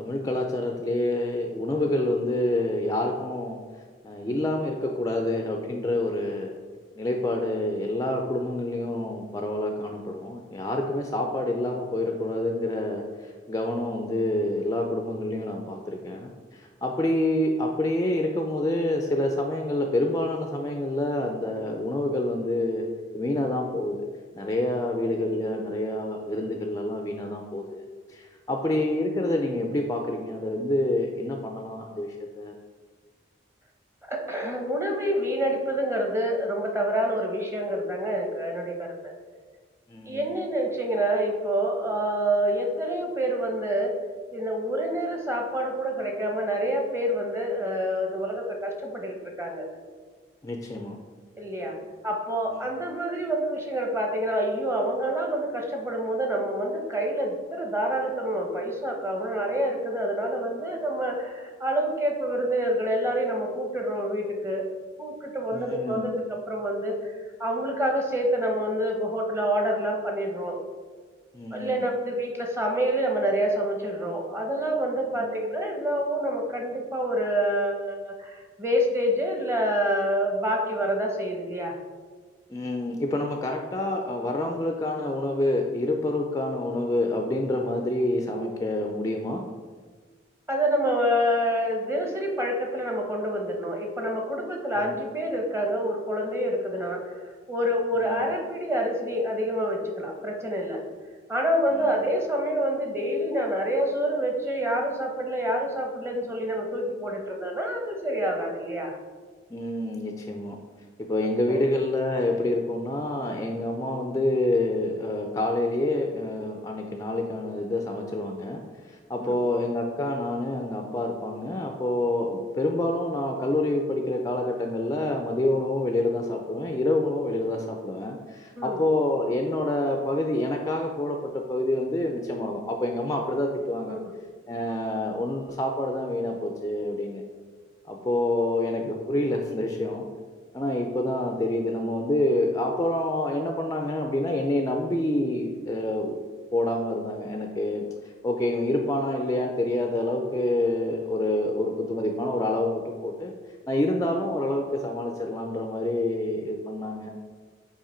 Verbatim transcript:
தமிழ் கலாச்சாரத்திலேயே உணவுகள் வந்து யாருக்கும் அ இல்லாம இருக்கக்கூடாது அப்படின்ற ஒரு நிலைப்பாடு எல்லா குடும்பங்கள்லேயும் பரவலா காணப்படும். யாருக்குமே சாப்பாடு இல்லாம போயிறக்கூடாதுங்கிற கவனம் வந்து எல்லா குடும்பங்கள்லேயும் நான் பார்த்துருக்கேன். அப்படி அப்படியே இருக்கும்போது சில சமயங்கள்ல பெரும்பாலான சமயங்கள்ல அந்த உணவுகள் வந்து வீணா தான் போகுது. நெறையா வீடுகள்ல, நெறையா விருந்துகள்லலாம் வீணா தான் போகுது. அப்படி இருக்கிறத நீங்க எப்படி பார்க்குறீங்க? அத வந்து என்ன பண்ணலாம் அந்த விஷயத்த? உணவை வீணடிப்பதுங்கிறது ரொம்ப தவறான ஒரு விஷயங்கிறது தாங்க எனக்கு என்னுடைய கருத்து. ம். என்னன்னு நினைச்சீங்கன்னா, இப்போ ஆ, எத்தனையோ பேர் வந்து இந்த ஒரு நேர சாப்பாடு கூட கிடைக்காம நெறைய பேர் வந்து அ இந்த உலகத்துல கஷ்டப்பட்டுக்கிட்டு இருக்காங்க. நிச்சயமா. இல்லையா? அப்போ அந்த மாதிரி வந்து விஷயங்கள் பார்த்தீங்கன்னா, ஐயோ! அவங்கலாம் வந்து கஷ்டப்படும்போது நம்ம வந்து கையில இருக்கிற தாராளத்தனம் பைசா அவ்வளோ நெறைய இருக்குது. அதனால வந்து நம்ம அளவுக்கேற்ப விருந்தினர்கள் எல்லாரையும் நம்ம கூப்பிட்டுடுறோம் வீட்டுக்கு. கூப்பிட்டுட்டு வந்ததுக்கு ம். வந்ததுக்கு அப்புறம் வந்து அவங்களுக்காக சேர்த்து நம்ம வந்து இப்போ ஹோட்டல்ல ஆர்டர்லாம் பண்ணிடுறோம். இல்லைன்னா ம். வந்து வீட்ல சமையலே நம்ம நெறைய சமைச்சிடுறோம். அதெல்லாம் வந்து பார்த்தீங்கன்னா, எல்லாமும் நம்ம கண்டிப்பா ஒரு வேஸ்டேஜ் இல்ல பாக்கி வரதான் செய்யுது இல்லையா? ம். இப்ப நம்ம கரெக்ட்டா அ வர்றவங்களுக்கான உணவு, இருப்பருக்கான உணவு அப்படின்ற மாதிரி சமைக்க முடியுமா? அத நம்ம அஹ், தினசரி பழக்கத்துல நம்ம கொண்டு வந்துடணும். இப்ப நம்ம குடும்பத்துல ஐந்து ம். பேர் இருக்காங்க, ஒரு குழந்தையும் இருக்குதுன்னா, ஒரு ஒரு அரை ம். பிடி அரிசி அதிகமா வச்சுக்கலாம். பிரச்சனை இல்ல. ஆனா வந்து ம். அதே சமயம் வந்து டெய்லி நான் நெறைய சோறு வச்சு யாரும் சாப்பிடல, யாரும் சாப்பிடலன்னு சொல்லி நம்ம தூக்கி போட்டுட்டு இருந்தோம்னா, அது சரியாகாது இல்லையா? ம். நிச்சயமா. இப்போ எங்க வீடுகள்ல எப்படி இருக்கும்னா, எங்க அம்மா வந்து அ காலையிலேயே அ அன்னைக்கு நாளைக்கான இத சமைச்சுருவாங்க. அப்போ எங்க அக்கா, நானு, எங்க அப்பா இருப்பாங்க. அப்போ பெரும்பாலும் நான் கல்லூரி படிக்கிற காலகட்டங்கள்ல மதிய உணவும் வெளியில தான் சாப்பிடுவேன். இரவு உணவும் வெளியில தான் சாப்பிடுவேன். அப்போ ம். என்னோட பகுதி எனக்காக போடப்பட்ட பகுதி வந்து மிச்சமாகும். அப்போ எங்க அம்மா அப்படிதான் திட்டுவாங்க. ம். "அ உன் சாப்பாடு தான் வீணா போச்சு" அப்படின்னு. அப்போ எனக்கு புரியல இந்த விஷயம். ஆனா இப்ப தான் தெரியுது. நம்ம வந்து அப்புறம் என்ன பண்ணாங்க அப்டின்னா, என்னைய நம்பி அ போடாம இருந்தாங்க. எனக்கு ஓகே இவன் இருப்பானா இல்லையான்னு தெரியாத அளவுக்கு ஒரு ஒரு குத்துமதிப்பான ஒரு அளவு மட்டும் போட்டு, நான் இருந்தாலும் ஓரளவுக்கு சமாளிச்சிடலான்ற மாரி இது பண்ணாங்க.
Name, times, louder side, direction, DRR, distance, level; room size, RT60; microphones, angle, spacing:
voice 1, 0.0-3.6 4.0-6.5 7.0-13.0 13.5-22.9 23.1-24.1 24.3-32.1 32.4-32.5 39.9-40.3 50.4-51.0 51.6-51.8 52.6-52.7 65.5-66.2 71.3-71.8 75.2-75.4 82.5-89.4 98.0-98.2 101.8-101.9 109.5-110.6 111.0-118.6 118.9-134.0 134.5-137.2 137.9-140.1 140.5-146.2 146.5-147.9 148.2-153.3 153.7-157.1, left 1 dB, 20° left, 2 dB, 0.4 m, -27 dB
voice 2, 34.1-39.1 40.1-43.9 44.3-49.7 51.4-51.8 52.0-64.6 65.0-67.0 67.4-70.6 71.5-81.7 90.5-97.1 97.5-100.8 101.3-108.9 111.5-111.6 119.2-119.4 128.6-128.8 133.9-134.0, equal, 15° right, 1 dB, 0.9 m, -27 dB
8.5 x 3.0 x 4.3 m, 1.5 s
head